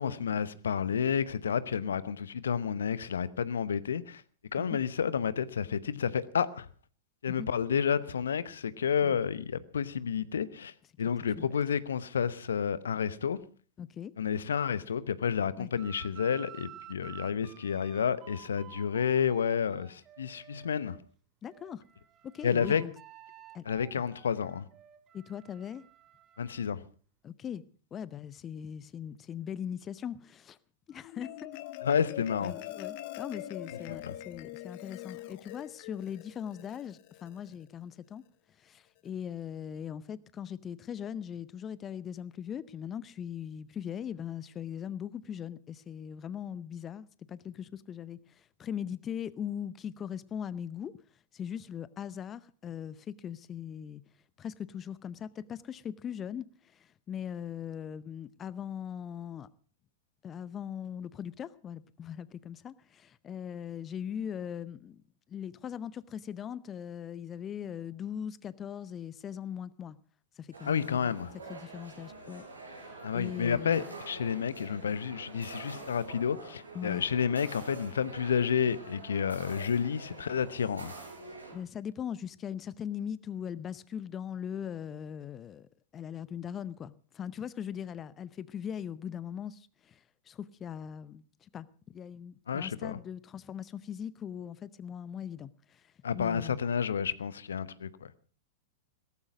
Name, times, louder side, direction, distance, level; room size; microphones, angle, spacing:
voice 1, 0.0-4.2 4.5-6.7 7.2-10.7 11.0-13.4 14.2-21.0 22.4-22.8 23.7-24.6 26.4-26.8 31.9-32.5 34.0-34.1 70.7-71.3 73.0-80.9 92.5-93.0 96.0-98.1, left 7 dB, 70° left, 0.8 m, -30 dB
voice 2, 13.8-14.1 15.6-15.7 21.4-21.8 22.3-22.9 23.5-23.7 25.1-25.8 27.2-27.6 27.9-30.6 30.9-31.6 32.4-38.2 38.5-59.5 60.2-65.0 65.3-70.0 70.3-71.1 71.5-72.4 72.7-73.8 76.7-77.0 81.3-96.6, left 8 dB, 25° left, 0.6 m, -40 dB
sound 1, 15.8-21.0 21.5-26.8, right 11 dB, 30° right, 1.2 m, -52 dB
Marimba xylophone, 30.9-37.5, left 14 dB, 50° left, 1.1 m, -43 dB
sound 2, 70.5-81.5, right 2 dB, 85° right, 4.8 m, -46 dB
17.0 x 14.5 x 5.1 m
figure-of-eight pair, 95°, 0 cm